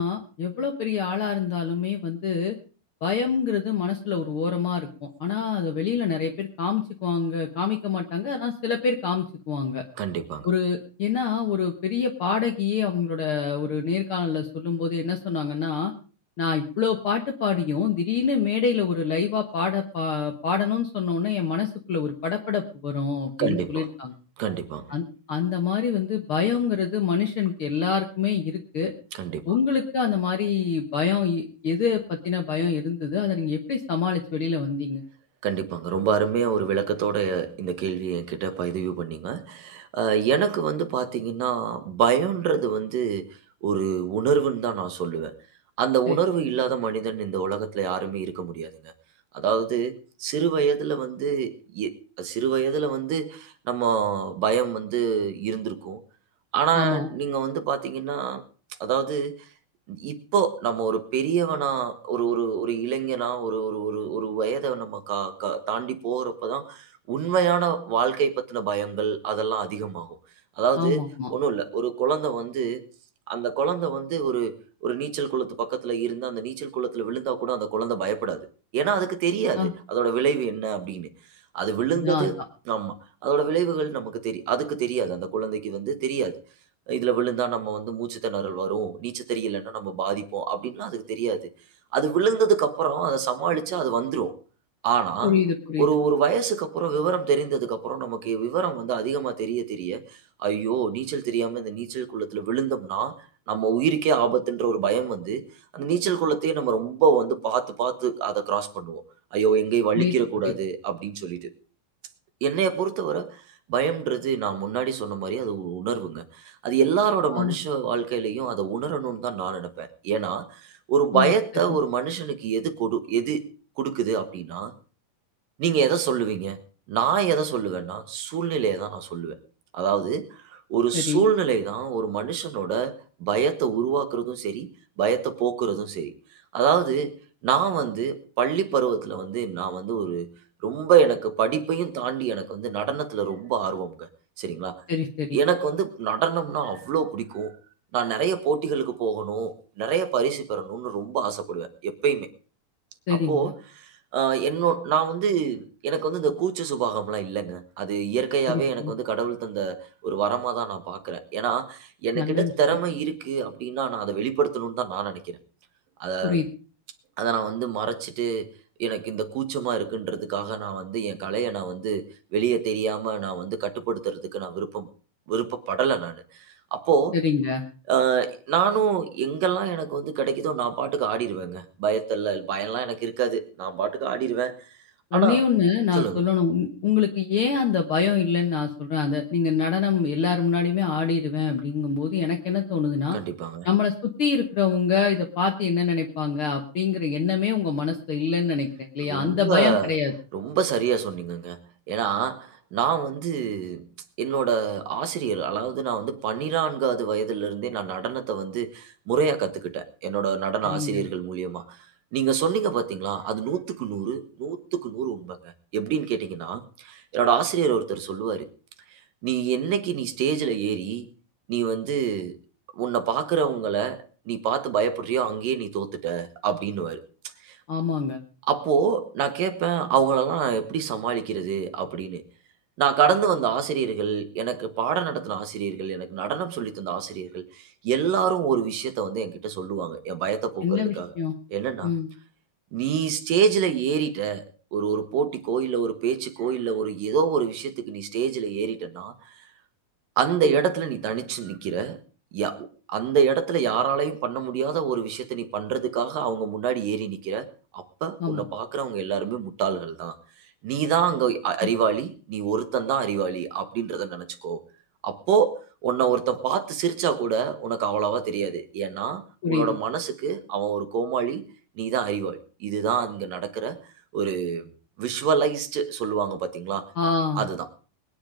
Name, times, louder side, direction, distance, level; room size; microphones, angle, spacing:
voice 1, 0.0-2.6 3.0-9.8 10.4-15.9 16.4-24.1 24.9-28.9 29.5-35.0 46.1-46.2 56.7-57.1 70.8-71.3 79.6-79.7 81.9-82.3 95.2-95.9 109.9-110.1 110.4-110.5 117.3-117.6 121.1-121.3 130.9-131.2 144.9-145.4 153.1-153.5 158.4-158.9 162.1-162.5 166.2-166.4 177.1-177.6 185.1-193.2 193.6-200.1 210.6-211.0 227.7-228.2 240.6-241.4 241.8-242.1 258.2-258.4 261.6-261.7 269.4-269.7 276.9-277.4, left 6 dB, 60° left, 1.5 m, -25 dB
voice 2, 10.0-10.5 23.4-23.9 24.4-24.9 29.1-29.4 35.4-43.3 43.6-45.3 45.8-48.7 49.3-49.9 50.2-51.9 52.2-56.0 56.5-58.4 58.8-59.4 59.9-70.2 70.6-71.0 71.3-72.8 73.3-78.4 78.7-81.1 81.5-82.4 82.7-83.0 83.2-86.4 86.9-91.5 91.9-94.3 94.8-95.4 95.8-103.1 103.5-105.4 105.7-109.0 109.3-111.5 112.4-113.4 113.7-120.6 120.9-123.4 123.8-124.7 125.6-126.6 126.9-129.4 129.7-130.4 130.7-134.7 135.0-136.1 136.5-137.2 137.4-140.3 140.6-144.1 144.4-144.8 145.3-147.6 147.9-152.3 153.1-153.6 154.1-165.4 166.0-166.4 167.2-168.5 168.8-174.9 175.3-176.2 176.7-177.2 177.9-184.5 185.1-185.4 185.9-186.2 193.1-193.7 199.1-199.9 200.3-201.6 201.9-203.8 204.2-211.8 212.1-218.5 219.2-221.1 221.5-222.4 222.8-227.0 227.4-227.6 228.5-232.2 232.8-241.1 241.5-241.9 242.7-244.5 244.7-249.1 250.2-252.0 252.3-257.5 257.7-260.2 260.6-264.6 265.0-269.2 269.5-271.4 271.8-273.8 274.1-274.7 275.0-276.9 277.4-277.7, right 7 dB, 80° right, 3.0 m, -26 dB
21.0 x 9.8 x 5.1 m
omnidirectional pair, 3.9 m